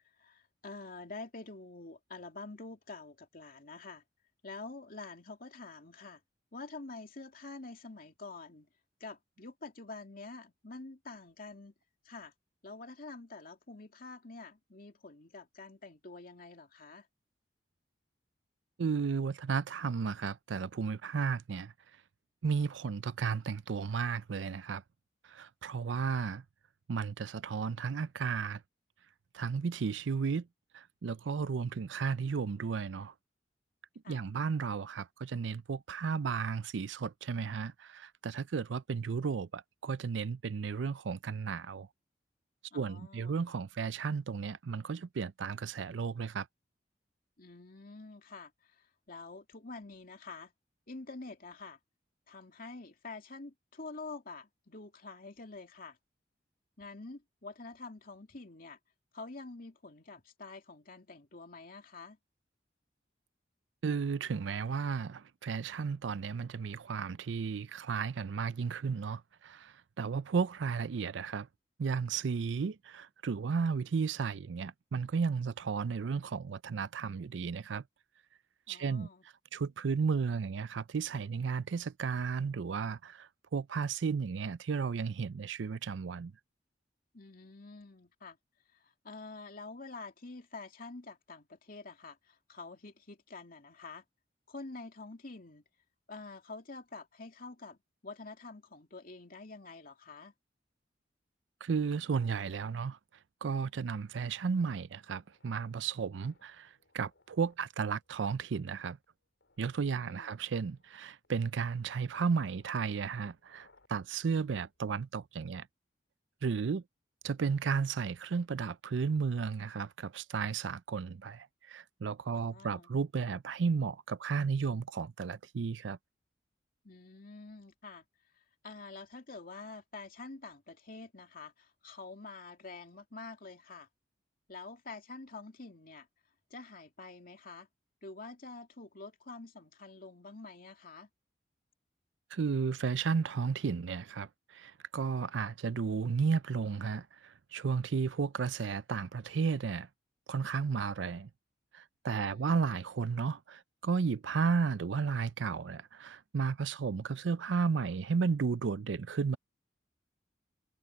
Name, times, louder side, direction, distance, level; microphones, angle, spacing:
voice 1, 0.2-4.0 4.4-6.2 6.5-8.7 9.0-11.7 12.0-12.3 12.6-17.1 34.0-34.3 42.7-43.4 47.4-50.5 50.9-51.8 52.3-56.0 56.8-58.8 59.1-62.2 78.7-79.3 87.1-88.4 88.7-94.0 94.5-95.6 96.1-100.3 109.9-110.4 122.3-122.9 126.8-128.0 128.6-133.9 134.5-136.1 136.5-137.7 138.0-141.1 152.1-152.6, left 3 dB, 55° left, 2.7 m, -47 dB
voice 2, 18.8-21.7 22.4-24.8 25.3-26.4 26.9-28.6 29.3-30.5 30.7-33.1 34.1-41.9 42.7-46.5 63.8-71.5 71.8-77.8 78.7-79.1 79.5-86.3 101.6-103.0 103.4-109.0 109.6-115.7 116.4-116.8 117.2-126.0 142.3-149.9 150.3-151.3 151.7-159.4, right 5 dB, 90° right, 0.5 m, -33 dB
sound 1, 103.5-115.5, left 3 dB, 75° left, 6.1 m, -71 dB
head